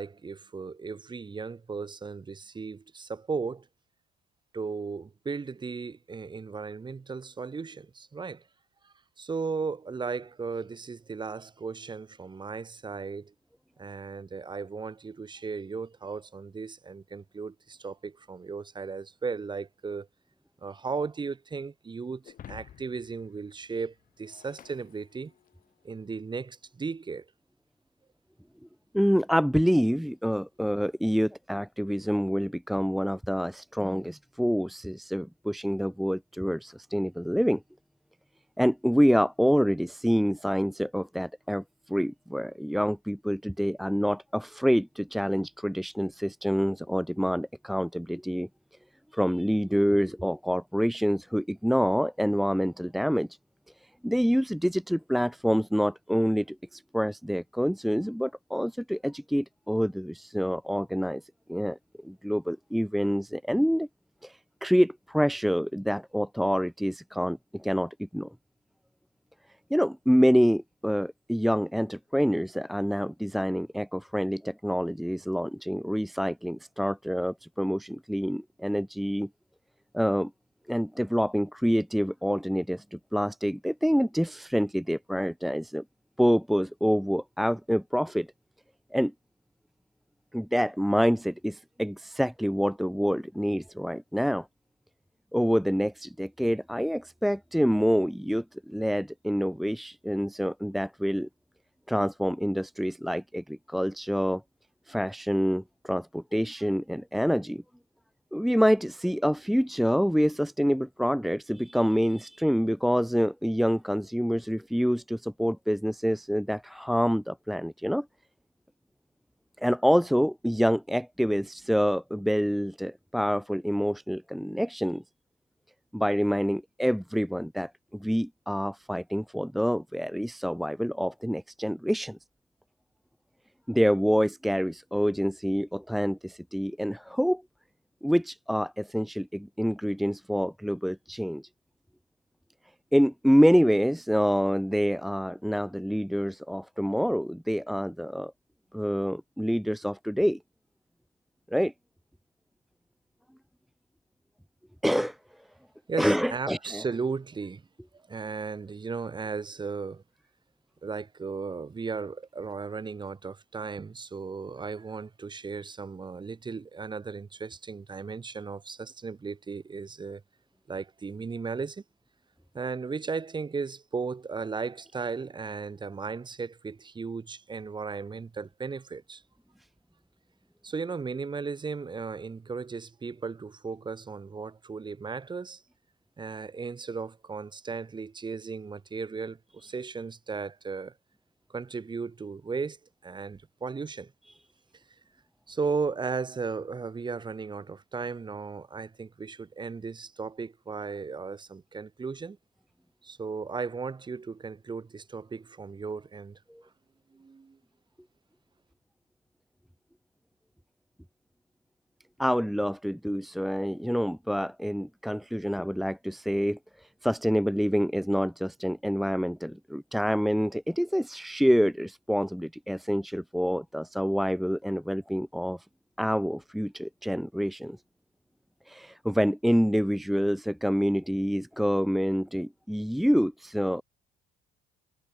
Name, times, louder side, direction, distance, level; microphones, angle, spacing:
voice 1, 0.0-3.7 4.5-8.4 8.8-13.3 13.8-20.1 20.6-25.3 25.8-27.2 155.9-157.6 158.1-160.0 160.8-170.2 170.7-171.8 172.5-179.2 180.6-185.6 186.2-190.9 191.5-192.8 193.0-194.1 195.5-202.4 203.0-206.4 207.1-207.6, right 5 dB, 25° right, 3.3 m, -36 dB
Shatter, 22.2-25.7, left 10 dB, 55° left, 5.9 m, -51 dB
voice 2, 28.9-37.6 38.6-48.5 49.1-53.3 54.0-61.2 61.5-63.9 64.2-68.3 69.7-79.3 79.9-80.3 80.7-85.8 86.2-88.3 88.9-89.1 90.3-94.5 95.3-101.3 101.9-104.4 104.9-107.6 108.3-118.1 119.6-125.0 125.9-132.2 133.7-137.4 138.0-141.4 142.9-148.3 148.7-150.4 151.5-151.7 154.8-155.2 156.0-156.8 206.5-206.6 212.2-225.6 226.0-227.8 228.7-233.8, equal, ahead, 1.0 m, -27 dB
cardioid pair, 110°, 17 cm